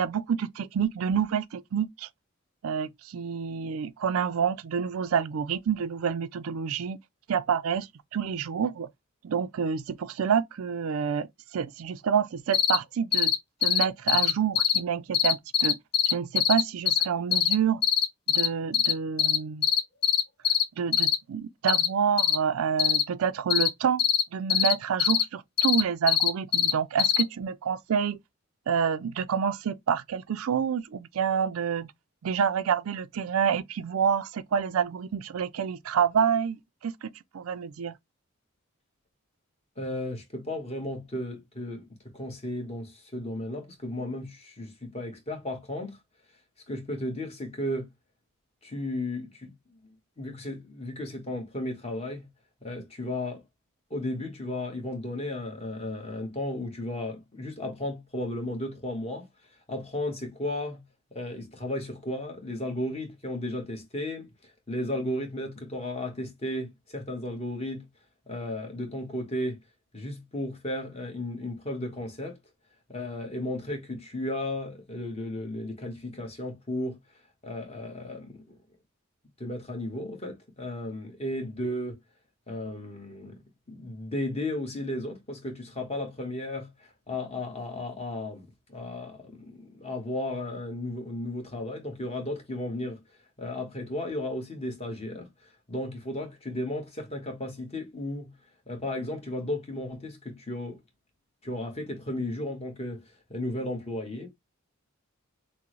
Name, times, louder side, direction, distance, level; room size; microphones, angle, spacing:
voice 1, 0.0-2.1 2.6-7.0 7.3-8.9 9.2-11.3 11.5-13.3 13.6-15.8 16.1-17.8 18.3-19.7 20.8-24.0 24.3-28.2 28.7-31.9 32.2-37.1 37.3-38.0, right 7 dB, 80° right, 0.4 m, -28 dB
sound 1, 12.5-12.8 13.1-13.3 13.6-14.8 15.1-17.0 17.3-17.5 17.8-18.5 18.7-18.9 19.2-19.4 19.6-20.6 20.9-21.2 21.7-21.9 22.2-22.4 22.8-23.0 23.5-23.7 24.0-24.2 24.5-24.7 25.0-25.2 25.6-26.7 27.0-27.2, left 9 dB, 45° left, 0.5 m, -22 dB
voice 2, 39.8-46.0 46.7-47.9 48.6-52.3 52.6-53.4 53.9-59.3 59.7-60.8 61.1-64.3 64.7-67.9 68.3-69.6 69.9-72.4 72.9-77.0 77.4-78.6 79.4-82.0 82.5-93.0 93.4-98.3 98.7-100.8 101.4-103.0 103.3-104.3, left 1 dB, 30° left, 1.2 m, -34 dB
5.9 x 2.1 x 3.1 m
head